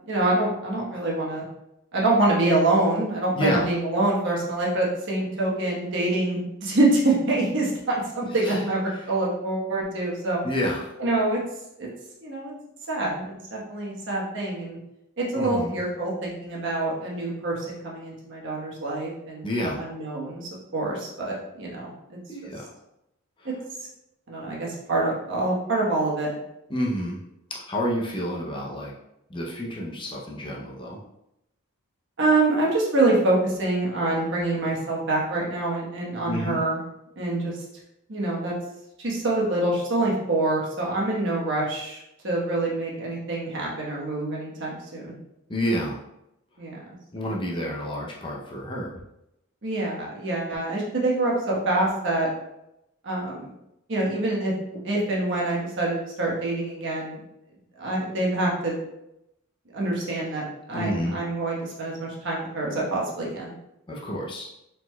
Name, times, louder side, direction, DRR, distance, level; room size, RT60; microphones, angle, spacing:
voice 1, 0.1-1.4 1.9-10.4 11.0-11.4 11.8-11.9 12.2-12.5 12.9-14.8 15.2-19.5 19.8-22.5 24.3-26.3 32.2-36.8 37.2-37.6 38.1-38.5 39.0-45.1 46.6-46.8 49.6-52.3 53.0-53.5 53.9-57.2 57.8-58.8 59.7-63.5, right 2 dB, 55° right, -4 dB, 1.2 m, -26 dB
voice 2, 3.4-3.7 8.4-8.6 10.4-10.9 15.3-15.8 19.4-19.8 22.3-22.7 23.4-23.5 26.7-27.2 27.5-28.9 29.3-31.0 36.2-36.6 45.5-46.0 47.1-48.9 60.7-61.2 63.9-64.5, equal, 20° left, -2 dB, 0.6 m, -29 dB
4.5 x 3.9 x 2.2 m, 0.85 s
head